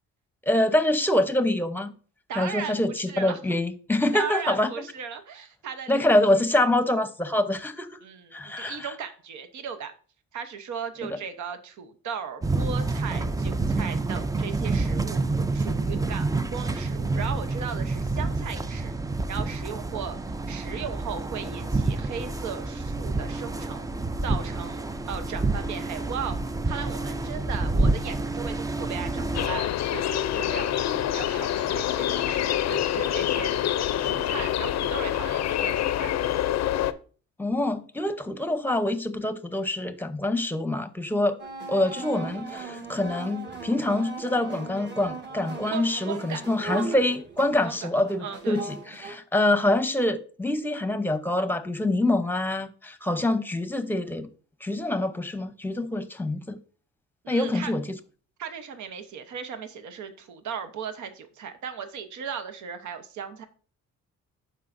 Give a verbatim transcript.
呃，但是是我这个理由吗？还是说它当然是有其他不是了，的原因？当好吧，然不是了。他的那看来我是瞎猫撞到死耗子。嗯，这个一种感觉，第六感。他是说是的。就这个土豆儿、菠菜、韭菜等这些食物属于感光食物。然后我知道的是香菜也是，然后食用或食用后会引起黑色素的生成，造成呃长斑变黑。哇哦，看来我们真的，我的眼睛周围就特别爱长斑，这个是这样的，然后这些蔬菜，然后土豆儿也好像也是蔬菜。哦，因为土豆的话，我一直不知道土豆是感官食物嘛。比如说，呃，就是我们可能平常知道的感官感感官食物，可能是那种含 C 观感食物。哦，对不嗯，对不起，对对对。呃，好像是 V C 含量比较高的吧，比如说柠檬啊，好像橘子这一类。橘子难道不是吗？橘子或者橙子，那有嗯，可能是他我记错。他这上面没写，他这上面写的是土豆儿、菠菜、韭菜，但我自己知道的是还有香菜。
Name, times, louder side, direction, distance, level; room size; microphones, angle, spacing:
voice 1, 0.4-1.9 2.4-4.7 5.9-7.9 8.3-8.8 11.1-11.2 37.4-41.4 41.7-54.3 54.6-56.6 57.3-57.8, left 1 dB, 5° left, 0.8 m, -25 dB
voice 2, 2.3-3.4 4.1-6.1 8.0-9.9 10.3-15.2 15.5-18.9 19.3-20.2 20.5-23.9 24.2-33.5 34.0-36.1 45.7-46.4 46.7-47.0 47.6-47.9 48.2-48.6 57.2-57.7 58.4-63.5, right 7 dB, 70° right, 1.0 m, -37 dB
sound 1, 12.4-29.5, right 3 dB, 10° right, 0.4 m, -28 dB
sound 2, 29.3-36.9, left 11 dB, 60° left, 0.5 m, -26 dB
sound 3, 41.4-49.2, right 4 dB, 35° right, 1.4 m, -38 dB
12.0 x 4.6 x 2.6 m
cardioid pair, 90°, 30 cm